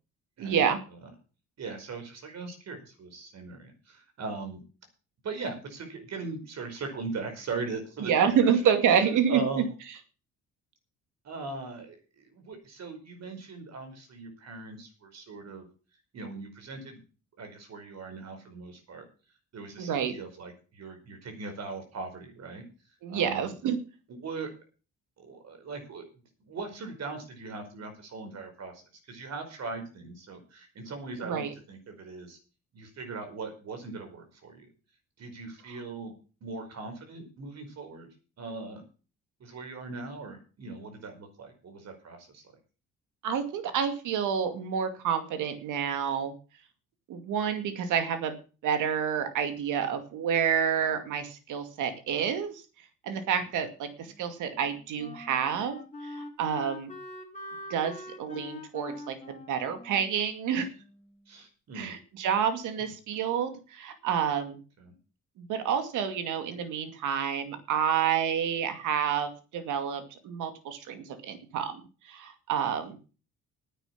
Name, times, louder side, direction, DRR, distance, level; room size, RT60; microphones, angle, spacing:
voice 1, 0.4-0.8 8.1-9.4 19.8-20.1 23.0-23.8 31.2-31.5 35.7-35.8 43.2-46.3 47.1-48.4 48.6-52.6 53.0-55.8 56.0-56.9 57.7-60.7 61.8-64.6 65.4-71.8 72.1-73.0, right 8 dB, 90° right, 8 dB, 2.4 m, -28 dB
voice 2, 1.6-4.6 5.2-8.5 9.3-9.8 11.2-15.7 16.1-17.0 17.4-19.1 19.5-22.6 23.1-23.5 24.2-24.5 25.2-26.1 26.4-28.8 29.1-32.4 32.7-34.7 35.2-36.1 36.4-38.1 38.4-38.8 39.4-42.6 53.5-53.6 61.3-61.9 64.8-64.9, right 4 dB, 60° right, 5 dB, 5.3 m, -39 dB
Wind instrument woodwind instrument, 54.0-61.3, left 3 dB, 25° left, 4.4 m, -44 dB
10.0 x 9.0 x 7.3 m, 0.36 s
cardioid pair, 90°, 30 cm